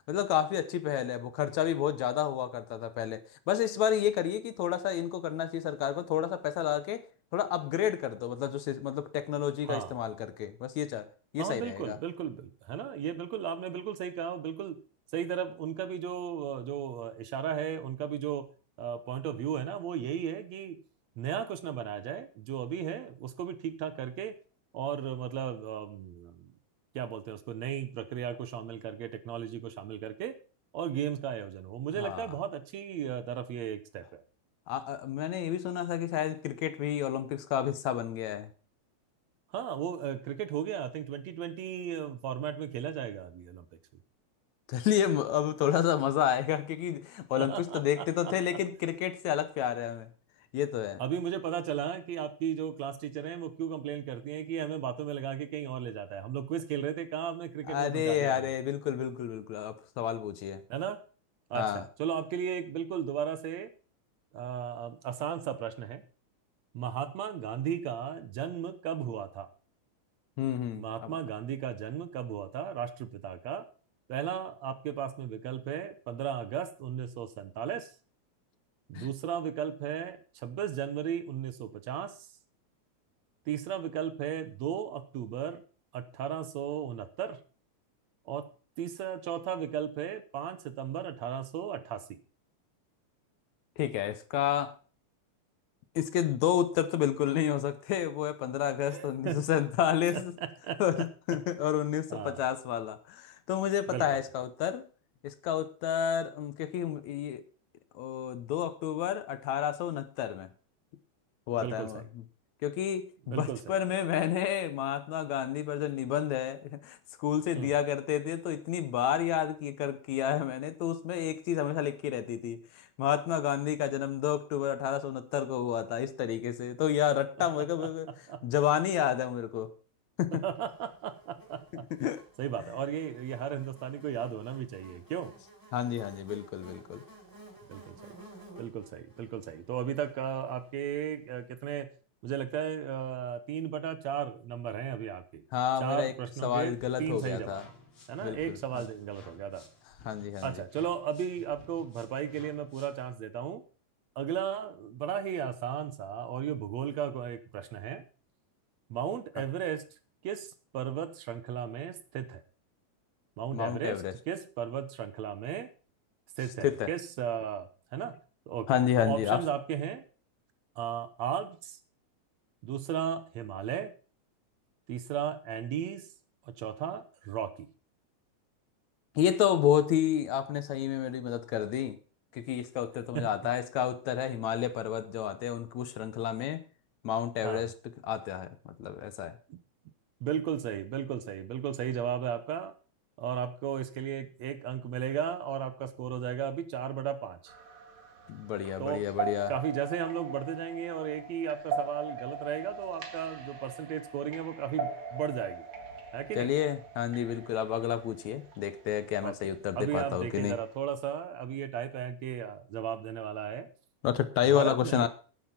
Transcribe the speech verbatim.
मतलब काफ़ी अच्छी पहल है वो, खर्चा भी बहुत ज़्यादा हुआ करता था पहले। बस इस बार ये करिए कि थोड़ा-सा इनको करना चाहिए सरकार को, थोड़ा-सा पैसा लगा के थोड़ा अपग्रेड कर दो, मतलब जो सिस मतलब टेक्नोलॉजी का हाँ। इस्तेमाल करके, बस ये चा ये हाँ, सही बिल्कुल, रहेगा। बिल्कुल, बिल है ना? ये बिल्कुल आपने बिल्कुल सही कहा, बिल्कुल सही तरफ उनका भी जो अ, जो इशारा है, उनका भी जो अ, पॉइंट ऑफ व्यू है ना, वो यही है कि नया कुछ ना बनाया जाए, जो अभी है उसको भी ठीक-ठाक करके और मतलब अम, क्या बोलते हैं उसको, नई प्रक्रिया को शामिल करके, टेक्नोलॉजी को शामिल करके और गेम्स का आयोजन हो। मुझे लगता है हाँ। बहुत अच्छी अ, तरफ ये एक स्टेप है। अ अ, मैंने ये भी सुना था कि शायद क्रिकेट भी ओलंपिक्स का अब हिस्सा बन गया है। हाँ, वो अ, क्रिकेट हो गया, I think twenty twenty format में खेला जाएगा अभी ओलंपिक्स में। चलिए म अब थोड़ा-सा मज़ा आएगा क्योंकि ओलंपिक्स तो देखते तो थे, लेकिन क्रिकेट से अलग प्यार है हमें, ये तो है। अभी मुझे पता चला कि आपकी जो क्लास टीचर हैं, वो क्यों कंप्लेन करती हैं कि हमें बातों में लगा के कहीं और ले जाता है। हम लोग क्विज़ खेल रहे थे, कहाँ आपने क्रिकेट में अरे! पहुँचा दिया हमें। अरे! बिल्कुल, बिल्कुल, बिल्कुल, आप सवाल पूछिए। है ना? अच्छा, हाँ। चलो आपके लिए एक बिल्कुल दोबारा से अ, आसान सा प्रश्न है। महात्मा गांधी का जन्म कब हुआ था? हुँ, हुँ। महात्मा अब गांधी का जन्म कब हुआ था, राष्ट्रपिता का? पहला आपके पास में विकल्प है पंद्रह अगस्त उन्नीस सौ सैंतालीस, दूसरा विकल्प है छब्बीस जनवरी उन्नीस सौ पचास, तीसरा विकल्प है दो अक्टूबर अठारह सौ उनहत्तर और तीसरा चौथा विकल्प है पाँच सितंबर अठारह सौ अट्ठासी। ठीक है, इसका इसके दो उत्तर तो बिल्कुल नहीं हो सकते, वो है पंद्रह अगस्त उन्नीस सौ सैंतालीस और और उन्नीस सौ हाँ, पचास वाला। तो मुझे पता है बिल्कुल। इसका उत्तर। इसका उत्तर उम, क्योंकि उम, ये ओ, दो अक्टूबर अठारह सौ उनहत्तर में हुआ था, बिल्कुल सही, मैं क्योंकि बिल्कुल सही। बचपन में मैंने महात्मा गांधी पर जो निबंध है स्कूल से दिया हम्म, करते थे, तो इतनी बार याद की कर किया है मैंने, तो उसमें एक चीज़ हमेशा लिखी रहती थी, महात्मा गांधी का जन्म दो अक्टूबर अठारह सौ उनहत्तर को हुआ था, इस तरीके से। तो यार रट्टा मेरे को जवानी याद है मेरे को। सही बात है, और ये ये हर हिंदुस्तानी को याद होना भी चाहिए, क्यों? हाँ जी, हाँ जी, बिल्कुल, बिल्कुल। बिल्कुल सही, बिल्कुल सही, बिल्कुल सही। तो अभी तक अ, आपके अ, कितने, मुझे लगता है अ, तीन बटा चार नंबर हैं अभी आपके। हाँ, मेरा चार एक प्रश्नों के सवाल गलत तीन हो सही गया था, जवाब, है ना? एक बिल्कुल। सवाल गलत हो गया था। हाँ जी, हाँ अच्छा, जी। चलो अभी आपको भरपाई के लिए मैं पूरा चांस देता हूँ। अगला बड़ा ही आसान सा, और ये भूगोल का को- एक प्रश्न है। माउंट हाँ, एवरेस्ट किस पर्वत श्रृंखला में स्थित है? माउंट माउंट एवरेस्ट एवरेस्ट किस पर्वत श्रृंखला में स्थित है? स्थित है। किस अ, है ना? ओके, हाँ जी, तो हाँ जी, ऑप्शंस आप आपके हैं अ, आल्प्स, दूसरा हिमालय, तीसरा एंडीज और चौथा रॉकी। ये तो बहुत ही आपने सही में मेरी मदद कर दी, क्योंकि इसका उत्तर तो मुझे आता है। इसका उत्तर है हिमालय पर्वत जो आते हैं उनकी उस श्रृंखला में माउंट हाँ, एवरेस्ट आता है, मतलब ऐसा है। बिल्कुल सही, बिल्कुल सही, बिल्कुल सही जवाब है आपका, और आपको इसके लिए एक, एक अंक मिलेगा और आपका स्कोर हो जाएगा अभी चार बटा पाँच। बढ़िया, तो बढ़िया, बढ़िया। काफी, जैसे हम लोग बढ़ते जाएंगे और एक ही आपका सवाल गलत रहेगा, तो आपका जो परसेंटेज स्कोरिंग है वो काफी बढ़ जाएगी, है कि नहीं? चलिए, हाँ जी, बिल्कुल। अब अगला पूछिए, देखते हैं क्या मैं सही ओके, उत्तर दे अभी आप पाता हूँ कि देखिए नहीं। जरा थोड़ा सा, अभी ये टाइप है कि जवाब देने वाला है। अच्छा, टाई वाला भारत क्वेश्चन। में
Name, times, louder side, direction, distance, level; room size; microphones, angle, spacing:
voice 1, 0.1-7.0 7.3-11.1 11.3-12.0 32.0-32.3 34.7-38.5 44.7-50.1 50.5-51.0 57.7-60.6 61.6-61.8 70.4-71.1 79.0-79.1 93.8-94.8 96.0-100.3 100.8-104.9 105.2-107.4 108.0-110.5 111.5-112.0 112.6-122.6 123.0-128.1 128.4-129.7 130.2-130.4 132.0-132.2 135.7-137.0 145.5-146.1 146.4-147.7 148.2-148.8 150.1-150.6 163.5-164.1 166.6-166.9 168.7-169.4 179.2-182.0 182.3-186.6 187.0-187.7 188.0-189.4 198.3-199.5 206.4-210.6 214.0-215.1, left 10 dB, 75° left, 2.2 m, -30 dB
voice 2, 9.6-10.0 11.4-14.8 15.1-18.5 18.8-20.8 21.2-24.4 24.7-26.5 27.0-30.3 30.7-34.2 39.5-43.7 47.4-48.6 51.0-58.4 60.7-61.0 61.5-63.7 64.3-66.0 66.7-69.5 70.7-73.7 74.1-77.9 78.9-82.2 83.5-85.6 85.9-87.4 88.3-88.5 88.8-92.2 98.9-99.5 100.1-101.0 102.1-102.4 103.9-104.1 111.6-111.9 113.3-113.6 117.5-117.7 127.8-127.9 128.3-128.4 130.3-131.8 132.4-135.3 137.7-138.2 138.6-141.9 142.2-145.4 145.8-146.7 147.0-147.7 148.1-149.7 150.4-153.6 154.2-158.0 158.9-159.8 160.2-162.4 163.4-165.7 166.4-168.2 168.5-168.7 169.0-170.0 170.8-171.8 172.6-173.9 174.9-176.1 176.5-177.7 183.1-183.3 187.4-187.7 189.5-189.6 190.2-192.7 193.2-197.5 198.8-199.1 199.5-205.7 206.1-206.5 209.2-213.7 214.5-215.1, right 9 dB, 70° right, 2.1 m, -35 dB
Buzz, 130.7-141.1, right 1 dB, 5° right, 4.2 m, -54 dB
sound 1, 146.7-153.1, left 3 dB, 50° left, 3.1 m, -55 dB
sound 2, 197.5-210.8, right 5 dB, 50° right, 2.5 m, -41 dB
10.5 x 9.8 x 5.9 m
omnidirectional pair, 3.4 m